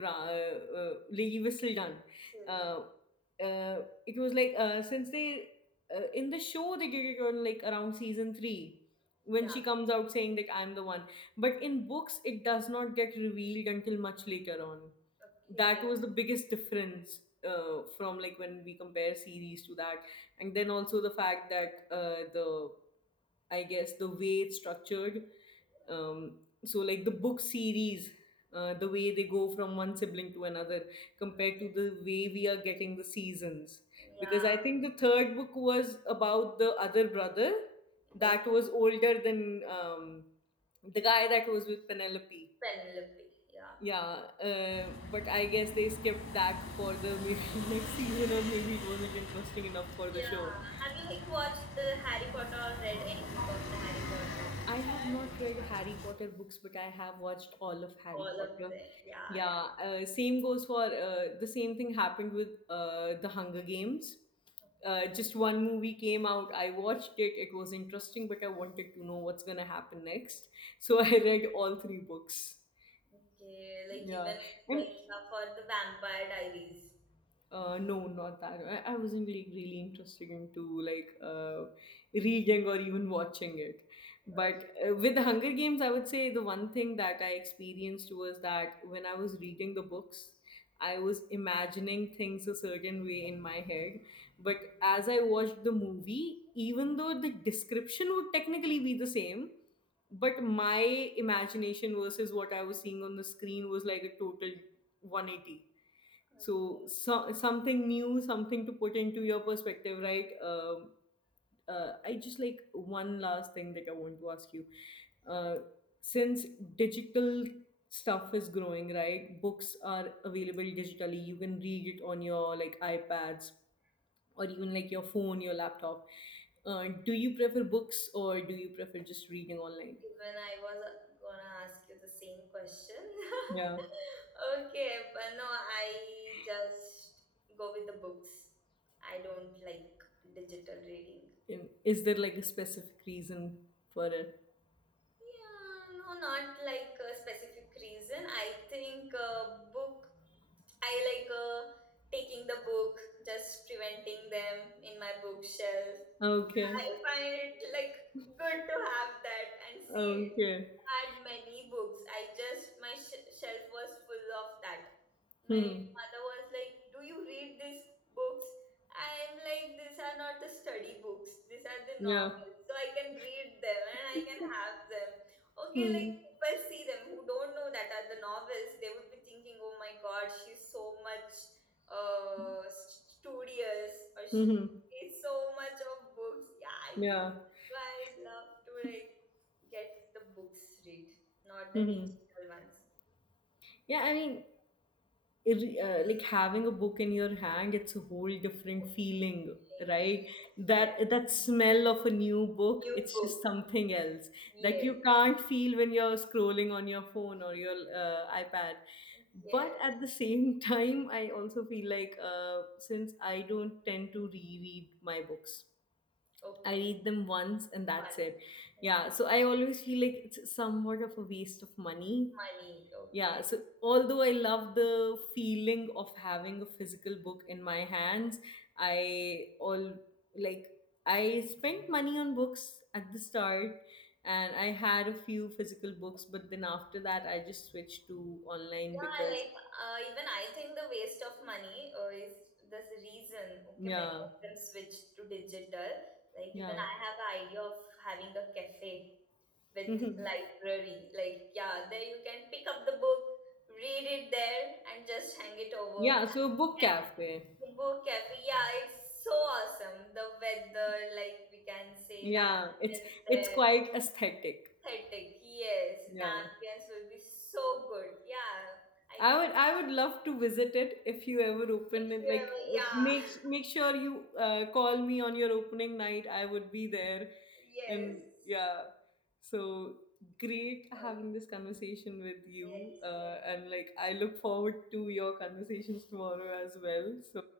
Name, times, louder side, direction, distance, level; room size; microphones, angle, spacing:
voice 1, 0.0-2.9 3.4-5.5 5.9-8.7 9.3-14.9 15.5-17.2 17.4-22.7 23.5-25.6 25.9-26.4 26.6-28.2 28.5-37.7 38.1-40.2 40.8-42.5 43.8-50.9 54.7-58.3 58.6-58.7 59.3-64.1 64.8-72.5 73.9-74.9 77.5-99.5 100.1-104.6 105.0-105.6 106.4-110.9 111.7-115.6 116.1-117.6 117.9-123.5 124.4-130.0 133.5-133.8 136.3-136.5 141.5-143.6 144.0-144.3 156.2-156.8 159.9-160.7 165.5-165.9 172.0-172.4 174.1-174.5 175.7-176.1 184.3-184.8 187.0-187.7 188.0-188.1 188.8-188.9 191.7-192.2 193.6-194.4 195.4-215.6 216.6-222.4 223.1-230.0 230.3-230.7 231.1-239.4 243.8-244.3 246.5-246.8 249.9-250.2 256.0-257.5 262.2-264.6 266.1-266.5 269.2-277.6 277.9-278.2 278.5-278.9 279.5-280.0 280.4-287.4, left 2 dB, 25° left, 1.1 m, -34 dB
voice 2, 2.3-2.7 9.4-9.6 15.2-15.8 31.3-31.4 34.0-34.7 38.1-38.3 42.6-43.8 50.1-54.6 58.1-59.6 64.9-65.1 73.4-76.8 84.2-84.5 106.3-106.8 130.0-130.9 131.2-137.1 137.5-138.4 139.0-139.8 140.2-141.3 145.2-149.9 150.8-151.7 152.1-156.0 156.5-157.9 158.3-160.4 160.9-164.8 165.4-167.8 168.1-168.5 168.9-172.4 172.7-176.0 176.4-181.5 181.9-183.0 183.2-184.4 184.9-187.3 187.7-189.0 189.7-189.9 190.1-191.0 191.4-192.0 192.4-192.7 199.7-200.2 200.7-200.9 202.8-203.3 204.5-204.9 209.1-209.8 216.4-216.8 218.0-218.2 218.8-219.0 222.3-223.4 238.9-242.3 242.6-246.0 246.3-249.0 249.7-249.9 250.2-253.3 253.7-256.1 256.8-256.9 257.6-262.6 262.9-263.6 264.8-268.8 269.1-269.4 271.9-273.4 277.6-278.1 280.9-281.2 282.6-283.4, right 1 dB, 5° right, 4.5 m, -41 dB
sound 1, 44.7-56.1, left 2 dB, 65° left, 3.4 m, -42 dB
23.5 x 14.5 x 7.5 m
head